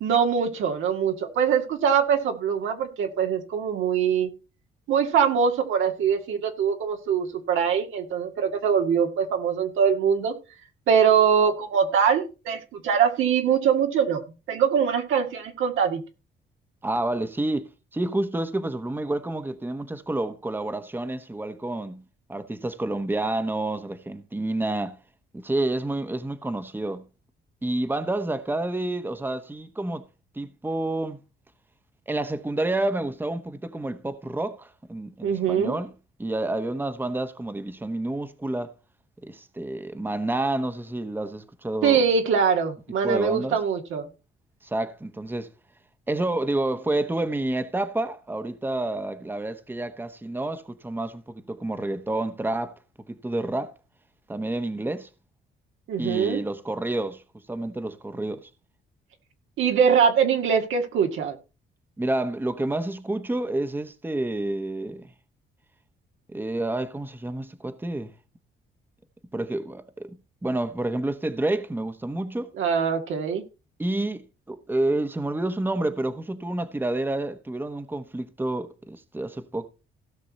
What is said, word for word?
No mucho, no mucho. Pues he escuchado a Peso Pluma porque pues es como muy, muy famoso, por así decirlo, tuvo como su, su prime, entonces creo que se volvió pues famoso en todo el mundo, pero como tal, de escuchar así mucho, mucho, no. Tengo como unas canciones contaditas. Ah, vale, sí, sí, justo es que Peso Pluma igual como que tiene muchas colo- colaboraciones, igual con artistas colombianos, Argentina, sí, es muy, es muy conocido. Y bandas de acá de, o sea, así como tipo, en la secundaria me gustaba un poquito como el pop rock en, en Ujú. español, y ha- había unas bandas como División Minúscula, este, Maná, no sé si las has escuchado, Sí, claro, tipo Maná de me gusta bandas. mucho. Exacto, entonces, eso digo, fue, tuve mi etapa, ahorita la verdad es que ya casi no, escucho más un poquito como reggaetón, trap, un poquito de rap, también en inglés, y Ujú. los corridos, justamente los corridos. ¿Y de rap en inglés qué escuchas? Mira, lo que más escucho es este, eh, ay, ¿cómo se llama este cuate? Por ejemplo, bueno, por ejemplo, este Drake me gusta mucho. Ah, ok. Y eh, se me olvidó su nombre, pero justo tuvo una tiradera, tuvieron un conflicto este, hace poco.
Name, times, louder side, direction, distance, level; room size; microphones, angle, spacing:
voice 1, 0.0-4.3 4.9-10.4 10.9-14.2 14.5-16.0 35.2-35.7 41.8-44.1 55.9-56.4 59.6-61.4 72.6-73.4, right 7 dB, 80° right, 2.0 m, -23 dB
voice 2, 16.8-22.0 22.3-25.0 25.3-27.1 27.6-30.1 30.3-31.2 32.1-35.9 36.2-38.7 39.2-42.0 43.0-43.6 44.6-45.5 46.1-52.8 53.1-53.7 54.3-55.1 56.0-57.2 57.5-58.5 62.0-65.1 66.3-68.1 69.3-72.5 73.8-79.7, right 2 dB, 10° right, 1.0 m, -29 dB
16.5 x 6.2 x 4.1 m
cardioid pair, 90°, 20 cm